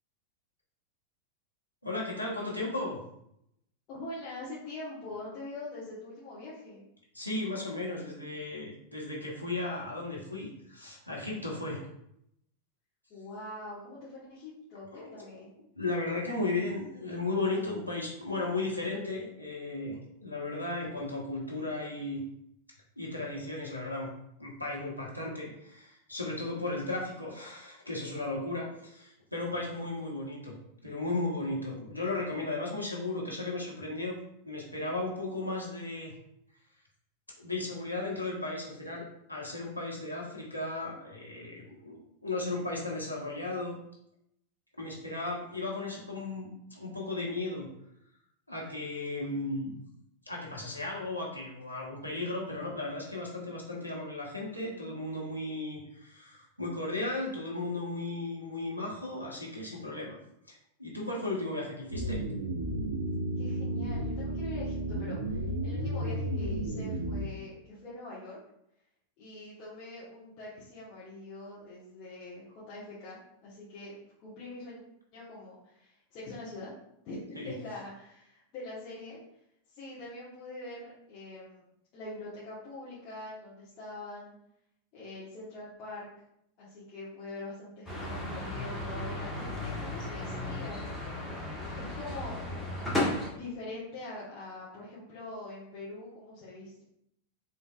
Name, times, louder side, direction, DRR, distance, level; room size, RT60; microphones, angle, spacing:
voice 1, 1.8-3.0 7.1-11.9 14.9-15.4 15.7-22.2 23.0-24.1 24.4-30.6 30.8-34.1 34.4-36.1 37.4-43.8 44.8-47.7 48.5-49.7 50.2-60.2 60.5-62.2 77.3-77.5, left 2 dB, 90° left, -3 dB, 1.1 m, -35 dB
voice 2, 3.9-6.8 13.1-15.5 26.5-26.8 63.4-68.4 69.2-74.8 75.1-76.7 77.0-79.2 79.7-81.7 81.9-84.3 84.9-86.1 86.6-92.4 93.3-96.8, left 2 dB, 40° left, -9 dB, 1.4 m, -44 dB
sound 1, 61.9-67.2, right 1 dB, 75° right, 0.6 m, -33 dB
sound 2, 87.9-93.3, left 1 dB, ahead, 1.3 m, -35 dB
5.4 x 3.2 x 2.4 m, 0.77 s
figure-of-eight pair, 90°, 0 cm